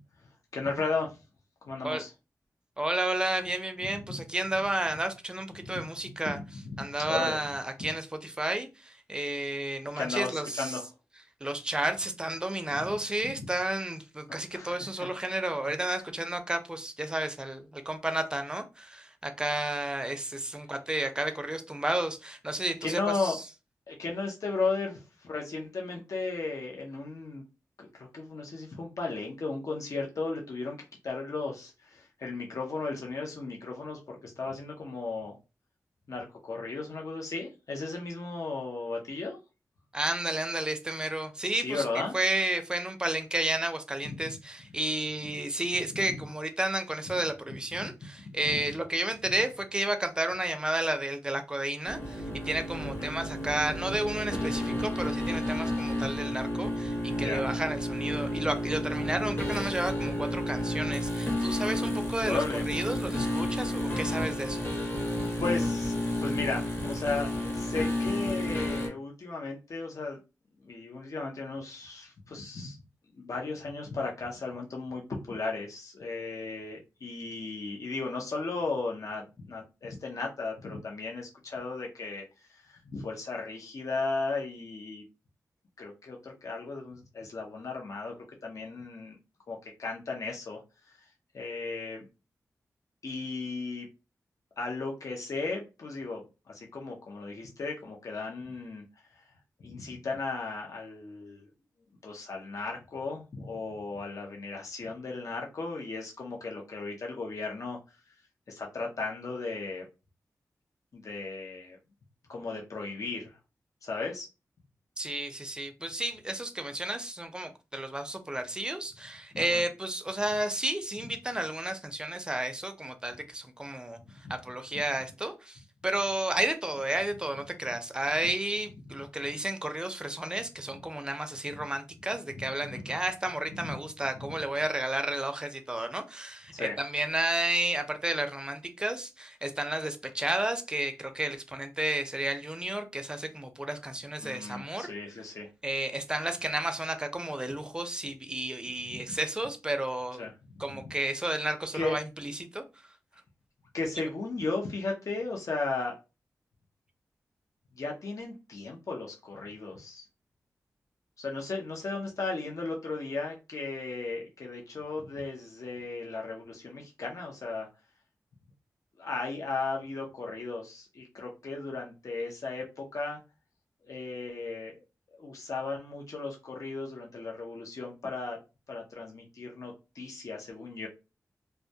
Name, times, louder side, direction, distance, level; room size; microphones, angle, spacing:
voice 1, 0.5-1.2 1.6-2.1 3.9-4.0 5.7-5.8 6.3-7.4 7.8-7.9 10.0-10.8 14.5-14.9 22.8-23.4 23.9-27.4 27.8-30.8 31.0-35.3 36.1-39.4 41.6-42.1 44.0-44.1 46.1-46.2 48.4-48.6 52.9-53.1 57.2-57.4 62.2-62.6 65.4-70.2 70.6-72.8 73.1-85.0 85.8-88.1 88.4-89.2 89.5-90.6 90.9-91.0 91.3-92.1 93.0-93.9 94.6-98.8 99.1-99.2 99.6-101.5 102.0-107.8 108.5-109.9 110.9-111.8 112.3-113.4 113.8-114.3 119.3-119.6 131.5-131.6 132.7-133.0 133.6-133.8 136.5-136.8 144.2-145.5 148.9-149.0 150.2-150.6 151.7-152.0 153.7-156.0 157.8-160.1 161.2-167.7 169.0-173.2 173.8-174.8 175.2-178.4 178.7-180.9, left 3 dB, 60° left, 0.5 m, -35 dB
voice 2, 2.8-6.4 6.8-10.8 11.4-23.4 39.9-41.8 42.1-64.7 115.0-144.9 145.6-150.3 150.6-152.9, right 1 dB, 15° right, 0.5 m, -32 dB
sound 1, 51.9-68.9, left 1 dB, 40° left, 0.8 m, -31 dB
2.2 x 2.1 x 2.7 m
cardioid pair, 70°, 6 cm